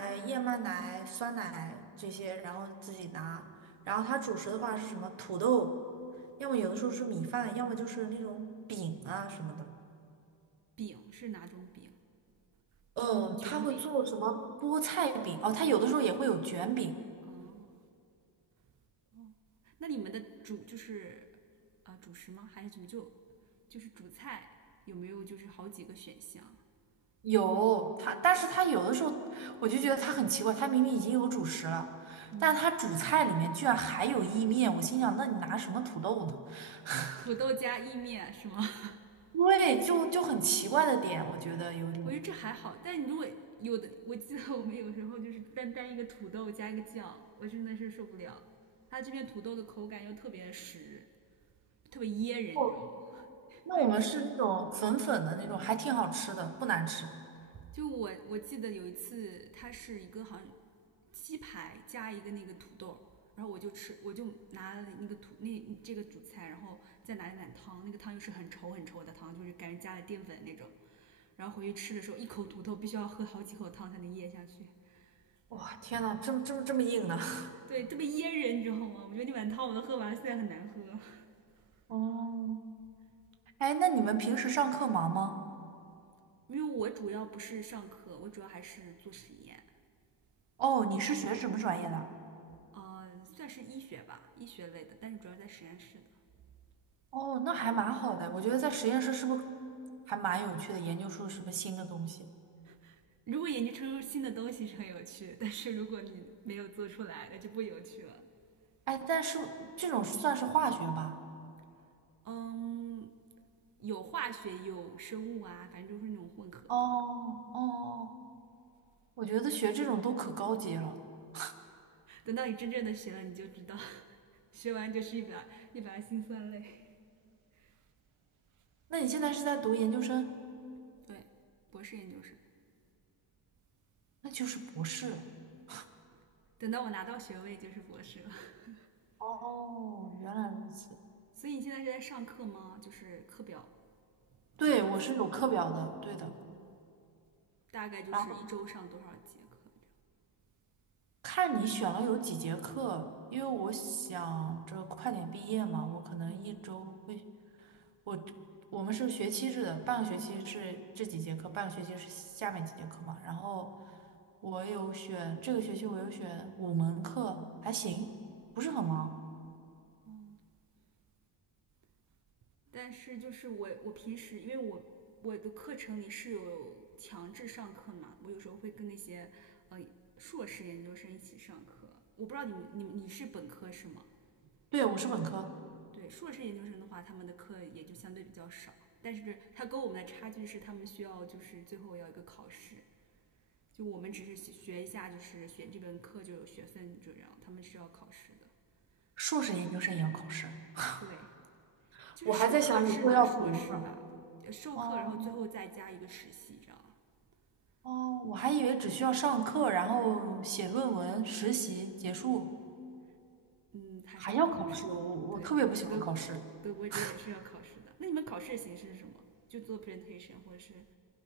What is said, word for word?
燕麦奶、酸奶这些，然后自己拿。然后它主食的话是什么土豆，要么有的时候是米饭，要么就是那种饼啊什么的。饼是哪种饼？嗯，他会卷饼。做什么菠菜饼？哦，他有的时候也会有卷饼。哦，那你们的主就是呃主食吗？还是怎么就就是主菜有没有就是好几个选项？有他，但是他有的时候我就觉得他很奇怪，他明明已经有主食了，但他主菜里面居然还有意面，我心想，那你拿什么土豆呢？土豆加意面是吗？对，就就很奇怪的点，我觉得有点。我觉得这还好，但如果有的，我记得我们有时候就是单单一个土豆加一个酱，我真的是受不了。它这边土豆的口感又特别实，特别噎人，你知道吗？那我们是那种粉粉的那种，还挺好吃的，不难吃。就我我记得有一次，它是一个好像鸡排加一个那个土豆，然后我就吃，我就拿了那个土那这个主菜，然后再拿一碗汤，那个汤又是很稠很稠的汤，就是感觉加了淀粉那种。然后回去吃的时候，一口土豆必须要喝好几口汤才能噎下去。哇，天呐，这么这么这么硬呢？对，特别噎人，你知道吗？我觉得那碗汤我都喝完，虽然很难喝。哦，哎，那你们平时上课忙吗？因为我主要不是上课，我主要还是做实验。哦，你是学什么专业的？呃，算是医学吧，医学类的，但是主要在实验室的。哦，那还蛮好的。我觉得在实验室是不是还蛮有趣的，研究出什么新的东西？如果研究出新的东西是很有趣，但是如果你没有做出来，那就不有趣了。哎，但是这种算是化学吧？嗯，有化学，有生物啊，反正就是那种混合的。哦哦，我觉得学这种都可高级了。等到你真正的学了，你就知道，学完就是一把一把辛酸泪。那你现在是在读研究生？对，博士研究生。那就是博士了。等到我拿到学位就是博士了。哦，原来如此。所以你现在是在上课吗？就是课表对，我是有课表的，对的。大概就是一然后周上多少节课这样？看你选了有几节课，因为我想着快点毕业嘛，我可能一周会，我我们是学期制的，半个学期是这几节课，半个学期是下面几节课嘛。然后我有选这个学期我有选五门课，还行，不是很忙。但是就是我我平时因为我我的课程里是有强制上课嘛，我有时候会跟那些呃硕士研究生一起上课。我不知道你们你你是本科是吗？对，我是本科。对，硕士研究生的话，他们的课也就相对比较少，但是他跟我们的差距是他们需要就是最后要一个考试，就我们只是学一下，就是选这门课就有学分这样，他们是要考试的。硕士研究生也要考试。对，就是我还在授课想以后要补式的硕士吧，呢。授课然后最后哦再加一个实习这样。哦，我还以为只需要上课，然后写论文、实习结束，嗯，还是还要考试。要考试。我我对，特别不喜欢德考试。德国这也是要考试的。那你们考试形式是什么？就做 presentation 或者是？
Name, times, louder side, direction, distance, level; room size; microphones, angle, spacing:
voice 1, 0.0-3.5 3.9-5.8 6.4-9.7 13.0-17.0 27.2-37.3 39.3-42.1 52.6-52.7 53.7-57.1 75.5-77.5 81.9-82.6 83.6-85.4 90.6-92.1 97.1-99.5 100.1-102.3 108.9-111.2 116.7-118.1 119.2-121.0 121.3-121.5 128.9-130.4 134.2-135.3 135.7-135.8 139.2-140.8 144.6-146.3 148.1-148.2 151.2-157.2 158.1-158.3 158.7-163.7 164.4-168.2 168.6-169.2 184.7-185.5 199.2-201.0 201.9-203.8 204.8-205.3 207.8-212.5 214.2-216.4 216.9-217.1, right 8 dB, 75° right, 1.5 m, -32 dB
voice 2, 10.8-12.0 13.4-13.8 17.3-17.9 19.1-19.4 19.6-21.3 21.9-23.2 23.7-24.5 24.9-26.6 32.3-32.6 37.0-39.0 41.5-41.6 42.0-48.5 48.9-51.1 51.8-52.8 53.1-54.1 57.5-60.6 61.1-63.1 63.4-75.2 75.6-75.8 77.7-81.3 86.5-89.6 92.7-96.1 102.6-103.0 103.3-108.3 112.2-113.1 113.8-116.8 122.1-124.2 124.5-127.0 127.5-127.8 131.1-131.3 131.7-132.4 136.6-138.9 140.2-140.3 141.4-143.7 144.5-144.9 146.4-146.8 147.7-149.6 156.3-156.6 170.0-170.4 172.7-174.9 175.2-184.1 185.9-192.8 193.7-198.5 201.0-201.3 202.1-204.0 204.4-207.0 213.7-214.4 215.3-215.6 215.9-216.1 216.6-220.9, right 8 dB, 40° right, 0.7 m, -42 dB
28.0 x 24.0 x 5.2 m
wide cardioid pair, 160°, 48 cm